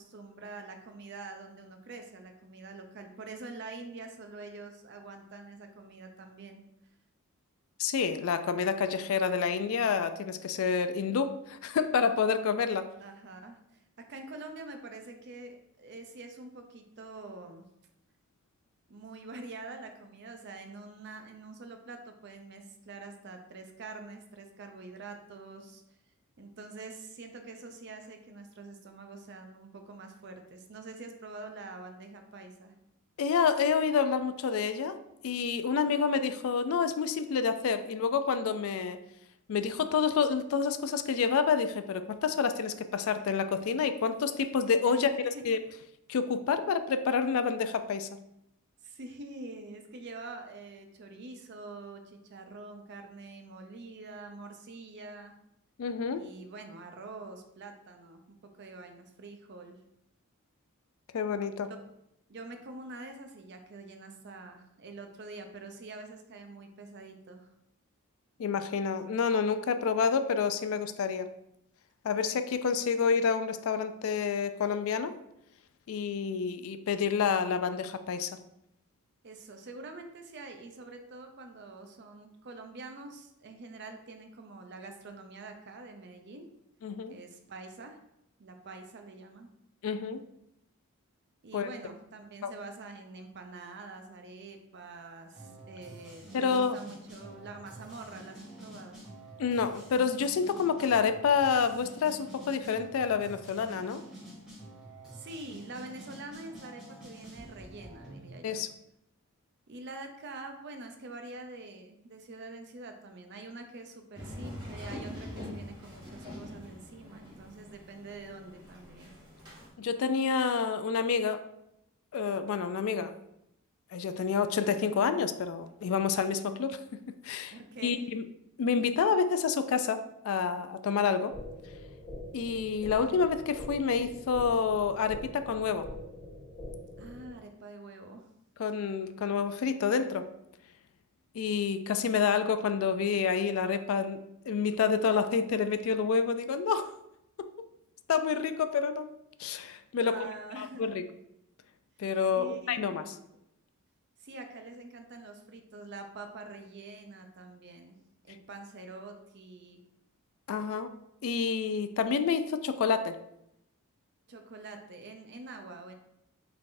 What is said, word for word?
acostumbra a la comida donde uno crece, a la comida local. Por eso en la India solo ellos aguantan esa comida también. Sí, la comida callejera de la India tienes que ser hindú para poder comerla. Ajá. Acá en Colombia me parece que eh, sí es un poquito muy variada la comida, o sea, en una, en un solo plato pueden mezclar hasta tres carnes, tres carbohidratos. Entonces siento que eso sí hace que nuestros estómagos sean un poco más fuertes. No sé si has probado la bandeja paisa. He, he oído hablar mucho de ella y un amigo me dijo, no, es muy simple de hacer. Y luego cuando me, me dijo todos lo- todas las cosas que llevaba, dije, pero ¿cuántas horas tienes que pasarte en la cocina y cuántos tipos de olla tienes que, que ocupar para preparar una bandeja paisa? Sí, es que lleva eh, chorizo, chicharrón, carne molida, morcilla Ujú. y bueno, arroz, plátano, un poco de vainas, frijol. Qué bonito. Yo, yo me como una de esas y ya quedo llena hasta el otro día, pero sí, a veces cae muy pesadito. Imagino. No, no, nunca he probado, pero sí me gustaría. A ver si aquí consigo ir a un restaurante colombiano y, y pedir la, la bandeja paisa. Eso, seguramente sí hay, y sobre todo cuando son colombianos, en general tienen como la gastronomía de acá, de Medellín, que Ujú, es paisa, la paisa le llaman. ujú. Y Pues, bueno, también se basa en empanadas, arepas, eh, les gusta pero mucho la mazamorra, ¿la has probado? no, pero yo siento como que la arepa vuestra es un poco diferente a la venezolana, ¿no? Sí, la venezolana es la arepa que viene rellena, diría yo. Eso. Y la de acá, bueno, es que varía de, de ciudad en ciudad también. Hay una que es súper simple, hay otra que viene con muchas cosas encima, entonces depende de dónde también. Yo tenía una amiga, eh, bueno, una amiga, ella tenía ochenta y cinco años, pero íbamos al mismo club. Ok, Y me invitaba a veces a su casa a, a tomar algo. Y la última vez que fui me hizo arepita con huevo, ah, arepa de huevo. con, con huevo frito dentro. Y casi me da algo cuando vi ahí la arepa en mitad de todo el aceite, le metió el huevo. Digo, no, está muy rico, pero no. Me lo comí, estaba muy Ah, rico. Pero, ay, no sí, más. sí, acá les encantan los fritos, la papa rellena también, el panzerotti, Ajá. Y también me hizo chocolate. chocolate, en, en agua o en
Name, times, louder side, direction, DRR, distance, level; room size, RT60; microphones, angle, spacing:
voice 1, 0.0-6.6 13.0-13.8 14.1-17.6 18.9-25.8 26.4-32.7 44.9-45.4 48.8-55.3 56.2-58.2 58.6-59.8 62.3-67.5 79.2-86.5 87.1-88.0 88.4-89.5 91.4-99.0 105.1-108.6 109.7-119.1 127.5-128.1 137.0-138.3 150.0-150.8 152.3-153.2 154.2-158.0 158.2-159.8 164.3-165.9, right 3 dB, 50° right, 5 dB, 0.5 m, -46 dB
voice 2, 7.8-12.9 33.2-35.0 35.2-39.0 39.5-45.6 46.1-48.1 55.8-56.3 61.1-61.7 68.4-71.3 72.0-75.1 75.9-78.4 86.8-87.2 89.8-90.2 91.5-91.7 92.4-92.5 96.3-96.8 99.4-104.0 108.4-108.7 119.8-121.4 122.1-123.1 123.9-126.8 127.2-127.5 127.8-128.3 128.6-131.3 132.3-135.9 138.6-140.2 141.3-146.9 147.4-147.5 148.1-149.1 149.4-150.3 150.6-151.0 152.0-153.1 160.5-160.9 161.2-163.2, left 6 dB, 65° left, 10 dB, 0.3 m, -28 dB
sound 1, 95.4-108.3, right 1 dB, 5° right, 1.6 m, -49 dB
sound 2, 114.1-119.7, left 1 dB, 20° right, 1.3 m, -44 dB
sound 3, 131.3-137.3, left 1 dB, 15° left, 1.6 m, -44 dB
5.4 x 3.4 x 2.6 m, 0.80 s
head